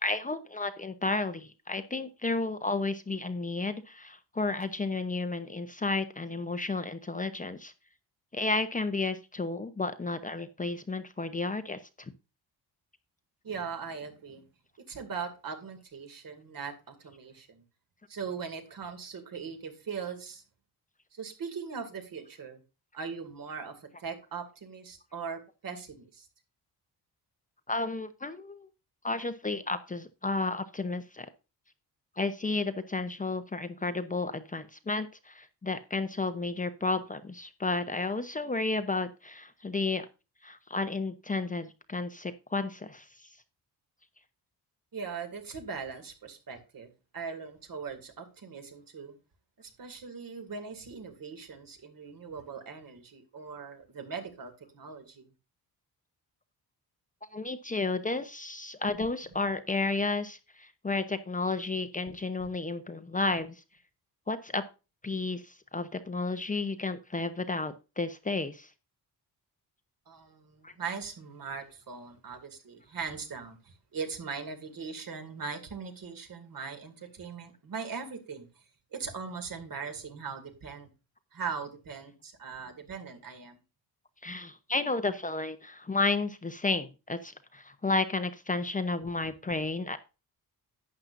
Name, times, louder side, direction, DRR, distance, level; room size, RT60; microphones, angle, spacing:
voice 1, 0.0-7.7 8.3-12.1 27.7-28.7 29.0-31.3 32.2-40.1 40.4-43.1 57.3-63.6 64.3-64.6 65.0-68.7 70.6-70.7 84.2-90.0, left 3 dB, 20° left, 10 dB, 0.8 m, -32 dB
voice 2, 13.4-14.5 14.9-17.6 18.1-20.4 21.1-22.6 22.9-26.3 44.9-49.2 49.6-55.3 62.4-62.5 70.1-78.5 78.9-80.9 81.3-83.6, right 5 dB, 60° right, 6 dB, 2.5 m, -40 dB
11.5 x 8.7 x 2.6 m, 0.30 s
wide cardioid pair, 130°, 39 cm